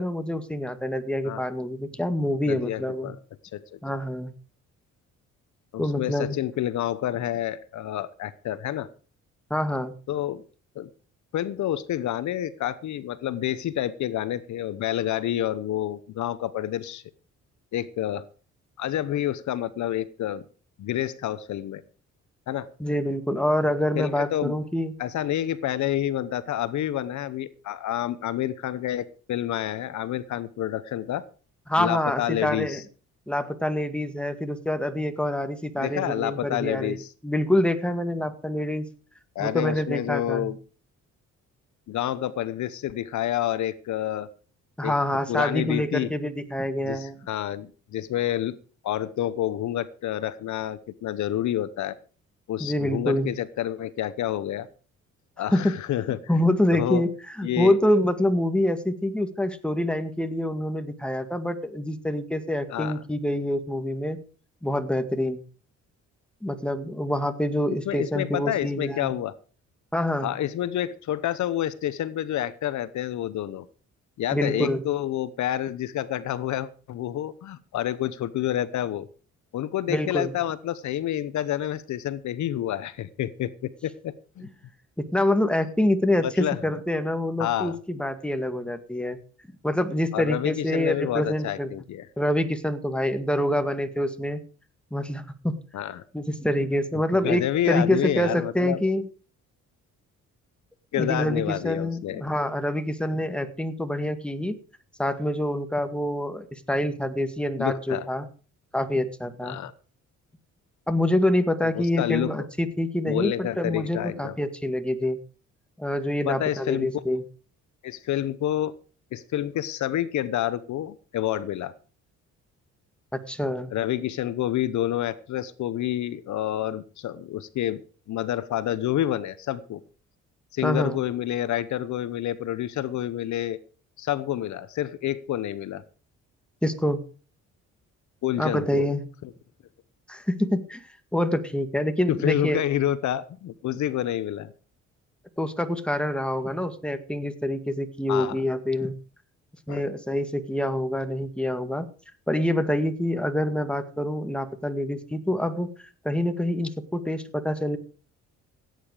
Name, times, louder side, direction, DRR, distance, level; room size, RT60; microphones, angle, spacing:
voice 1, 0.0-3.1 3.8-4.3 5.8-6.4 9.5-9.9 22.8-24.9 31.7-32.8 33.3-37.0 37.2-38.9 39.4-40.5 44.8-47.3 52.6-53.3 55.5-55.8 56.3-64.2 64.6-65.4 66.4-69.1 69.9-70.3 74.3-74.8 79.9-80.3 85.1-89.2 89.6-91.7 92.2-94.4 94.9-95.6 96.1-99.0 101.0-104.6 105.0-108.3 108.7-109.6 110.9-115.2 115.8-117.2 123.1-123.7 130.6-130.9 136.6-137.0 138.4-139.1 140.1-142.6 145.4-148.9 149.7-151.9 152.3-157.8, left 1 dB, 5° left, 8 dB, 2.0 m, -26 dB
voice 2, 2.5-3.2 3.5-3.8 5.7-8.9 10.1-10.4 10.7-10.9 11.3-17.0 17.7-18.2 18.8-20.4 20.8-21.8 22.5-22.7 23.6-24.5 25.0-31.2 31.8-32.8 35.8-37.1 39.3-40.6 41.9-44.3 44.8-44.9 45.3-46.1 46.8-48.6 48.8-52.0 52.5-54.7 55.4-56.2 56.7-57.0 57.4-57.7 62.7-63.0 67.9-69.3 70.2-73.7 74.2-79.1 79.5-84.5 86.2-86.6 87.4-87.8 90.1-92.1 95.7-96.0 97.2-98.8 100.9-102.3 107.6-108.1 109.4-109.7 111.8-112.3 113.1-114.3 116.2-116.9 117.8-118.7 119.1-121.7 123.7-127.8 128.1-129.8 130.5-133.6 134.0-135.8 138.2-138.8 139.2-139.3 142.1-144.5 148.1-148.4 149.7-149.9, left 12 dB, 70° left, 16 dB, 0.9 m, -28 dB
16.5 x 9.4 x 5.0 m, 0.38 s
cardioid pair, 90°, 30 cm